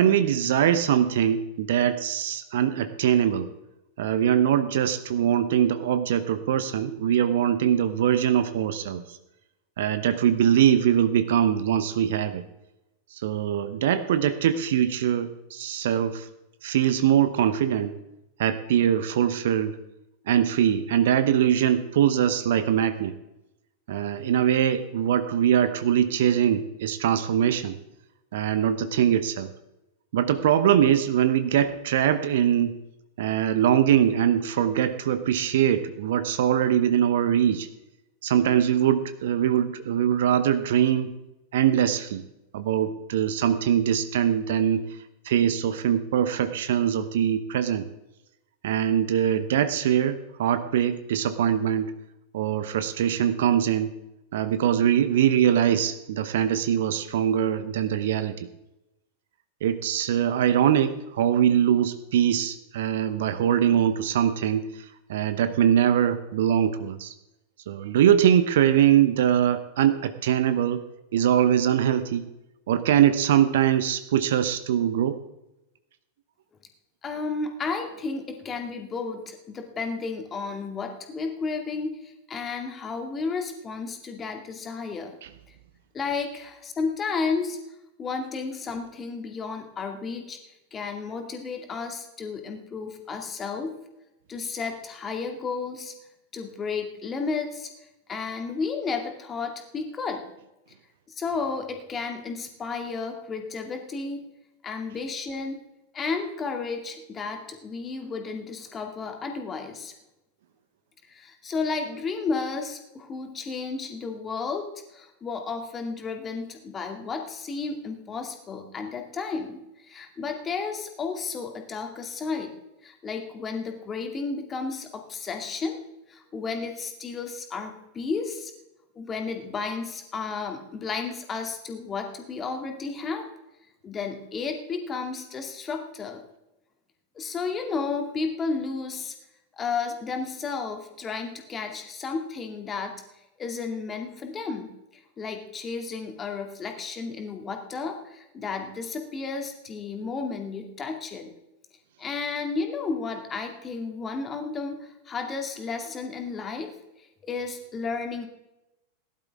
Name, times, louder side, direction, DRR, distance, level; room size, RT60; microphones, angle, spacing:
voice 1, 0.0-3.5 4.0-9.0 9.8-12.4 13.1-16.3 16.6-17.9 18.4-19.8 20.3-23.1 23.9-27.7 28.3-29.5 30.1-32.8 33.2-37.7 38.2-41.1 41.5-42.2 42.5-44.8 45.2-47.9 48.6-51.9 52.3-53.9 54.3-58.5 59.6-64.7 65.1-67.1 67.7-70.8 71.1-72.2 72.7-75.2, right 10 dB, 55° right, 12 dB, 0.9 m, -22 dB
voice 2, 77.0-85.2 85.9-87.6 88.0-90.4 90.7-93.8 94.3-95.9 96.3-97.7 98.1-100.2 101.2-104.3 104.6-105.6 105.9-109.9 111.1-125.8 126.1-128.5 129.0-133.3 133.8-136.2 137.1-139.1 139.5-143.0 143.4-144.7 145.2-151.3 152.0-156.7 157.2-158.3, left 4 dB, 20° left, 4 dB, 2.2 m, -32 dB
17.5 x 11.5 x 3.6 m, 0.93 s
figure-of-eight pair, 90°, 0 cm